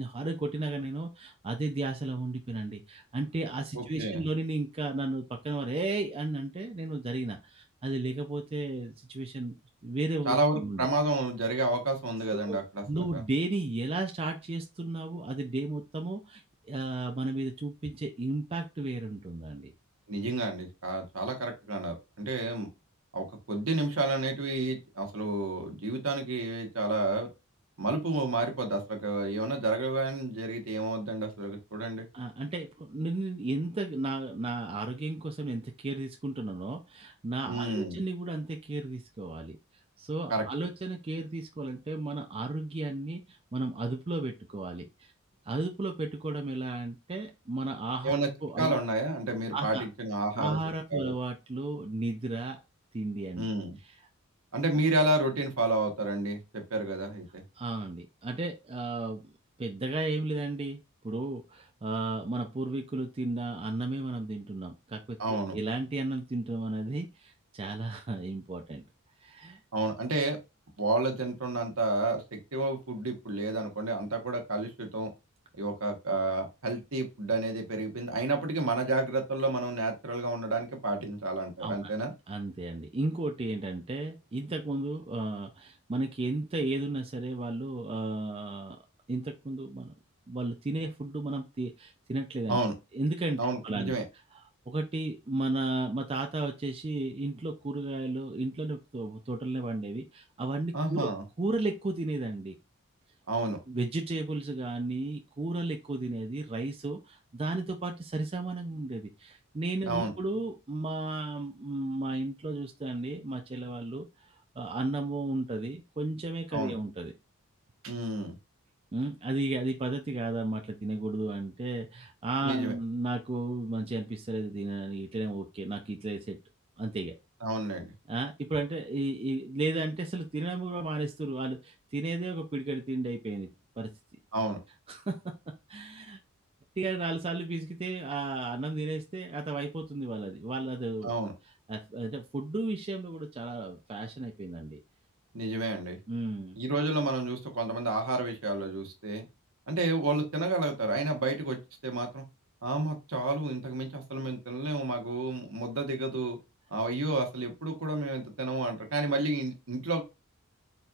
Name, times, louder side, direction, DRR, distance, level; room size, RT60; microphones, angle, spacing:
voice 1, 0.0-9.5 9.8-10.9 12.5-12.6 12.9-19.7 32.1-39.6 40.0-45.1 45.5-48.7 49.5-49.8 50.4-52.6 52.9-53.5 57.6-59.3 59.6-68.8 69.2-69.6 81.6-81.9 82.3-88.8 89.1-89.9 90.3-92.6 92.9-93.9 94.7-101.1 101.4-102.6 103.7-114.1 114.6-117.1 118.9-126.4 126.8-127.1 128.1-133.5 133.8-133.9 134.9-136.2 136.8-141.1 141.7-144.8 146.1-146.6, right 2 dB, 25° right, 4 dB, 0.4 m, -34 dB
voice 2, 3.7-4.2 10.2-13.2 20.1-22.7 23.1-27.3 27.8-32.1 37.5-38.0 40.3-40.4 48.0-48.3 48.6-50.6 50.9-51.1 53.4-53.8 54.5-57.4 65.2-65.5 69.7-70.4 70.8-75.1 75.6-82.1 92.5-92.7 93.4-94.0 100.7-101.2 103.3-103.6 109.9-110.1 116.5-116.7 117.8-118.4 122.4-122.7 127.4-127.9 134.3-134.6 141.0-141.3 145.3-146.0 146.6-149.3 149.7-152.2 152.6-156.4 156.7-160.0, right 2 dB, 75° right, 4 dB, 1.2 m, -30 dB
4.3 x 4.0 x 2.4 m, 0.26 s
head